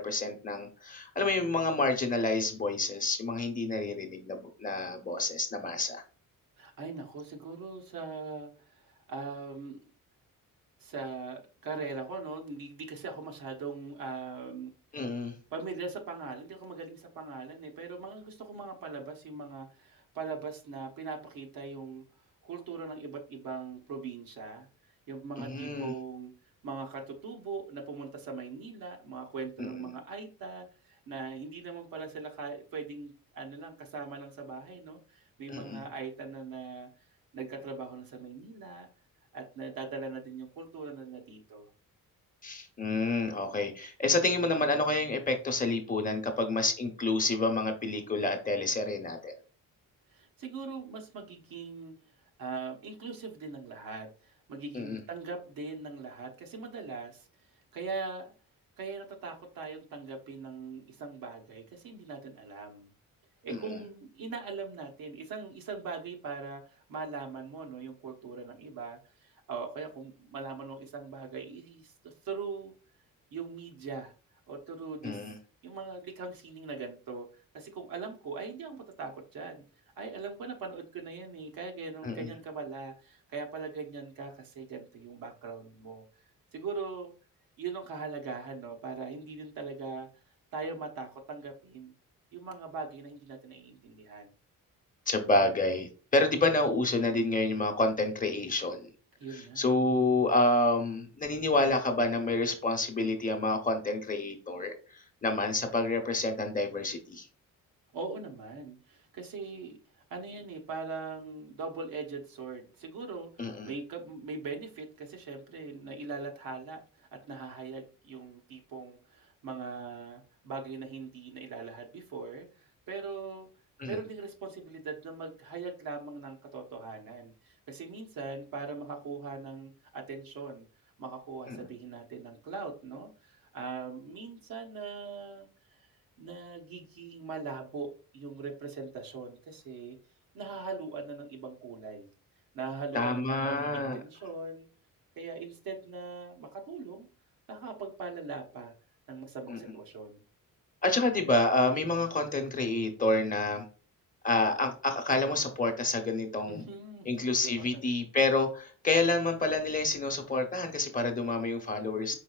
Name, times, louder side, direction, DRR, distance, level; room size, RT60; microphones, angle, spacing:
voice 1, 0.0-6.0 14.9-15.3 25.4-25.9 29.6-29.7 35.5-35.8 42.4-49.3 54.7-55.0 63.5-63.8 75.0-75.3 82.0-82.3 95.1-98.9 99.3-107.3 113.4-113.7 123.8-124.0 131.5-131.7 142.9-144.0 149.5-149.6 150.8-153.6 154.2-156.6 157.1-162.2, left 2 dB, 25° left, 5 dB, 0.9 m, -29 dB
voice 2, 6.6-9.8 10.8-14.7 15.5-22.0 22.4-24.7 25.1-26.3 26.6-36.9 37.3-38.9 39.3-41.7 50.1-51.9 52.4-57.3 57.7-58.3 58.8-62.9 63.4-72.7 73.3-74.1 74.5-75.3 75.6-77.3 77.5-79.6 80.0-86.0 86.5-87.1 87.6-90.1 90.5-91.9 92.3-94.3 99.2-99.6 107.9-109.8 110.1-123.5 123.9-130.7 131.0-135.8 136.2-140.0 140.3-142.1 142.5-144.7 145.2-147.1 147.5-148.7 149.1-150.2 156.5-157.1 157.6-157.7, right 4 dB, 85° right, 3 dB, 1.2 m, -41 dB
4.7 x 4.1 x 2.3 m, 0.37 s
cardioid pair, 120°, 34 cm